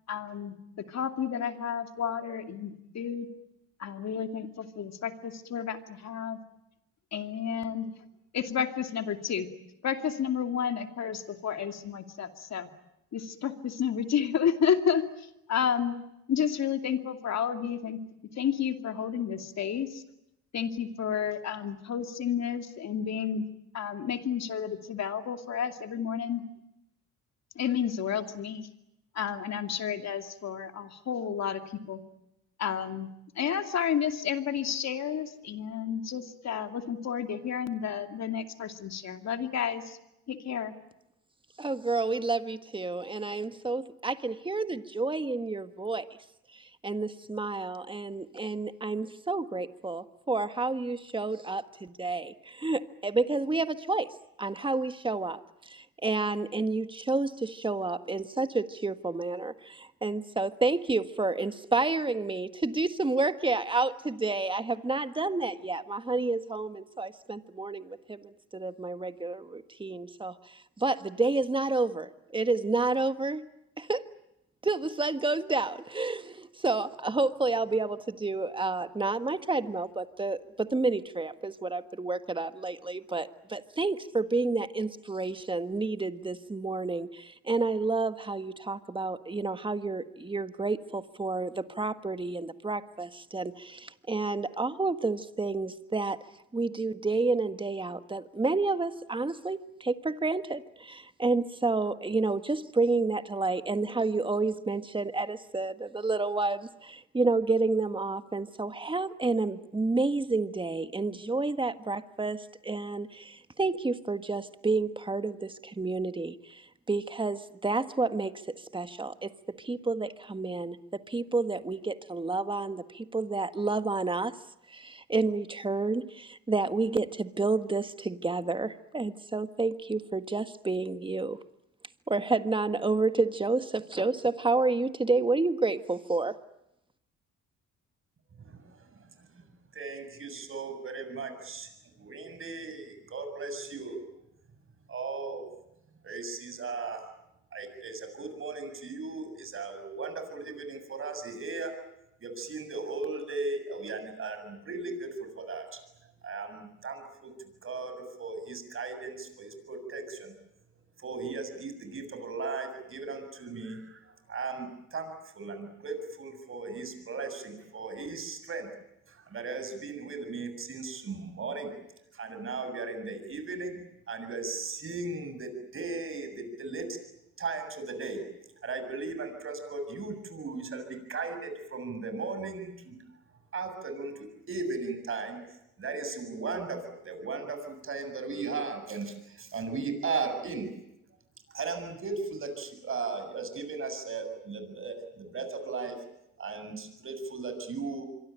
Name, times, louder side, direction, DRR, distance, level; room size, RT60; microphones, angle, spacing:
voice 1, 0.1-0.6 0.9-3.3 3.8-6.4 7.1-7.9 8.3-9.5 9.8-12.7 13.1-16.0 16.3-18.0 18.4-20.0 20.5-23.5 23.7-26.4 27.6-28.7 29.1-32.0 32.6-33.1 33.4-40.0 40.3-40.7, left 8 dB, 60° left, 7 dB, 2.6 m, -31 dB
voice 2, 41.6-46.0 46.5-54.1 54.4-55.4 55.7-73.4 73.8-74.0 74.6-96.2 96.5-124.4 124.7-131.4 132.1-136.3, right 3 dB, 15° right, 10 dB, 1.6 m, -30 dB
voice 3, 139.7-141.7 142.0-144.0 144.9-145.5 146.0-147.1 147.5-151.8 152.2-155.8 156.2-157.3 157.6-160.3 161.0-164.0 164.3-168.7 169.1-171.7 172.1-177.0 177.4-178.2 178.6-183.0 183.5-184.1 184.5-185.4 185.8-190.7 191.5-196.0 196.4-198.1, right 4 dB, 45° right, 7 dB, 7.2 m, -36 dB
26.0 x 23.5 x 9.1 m, 0.86 s
cardioid pair, 90°, 30 cm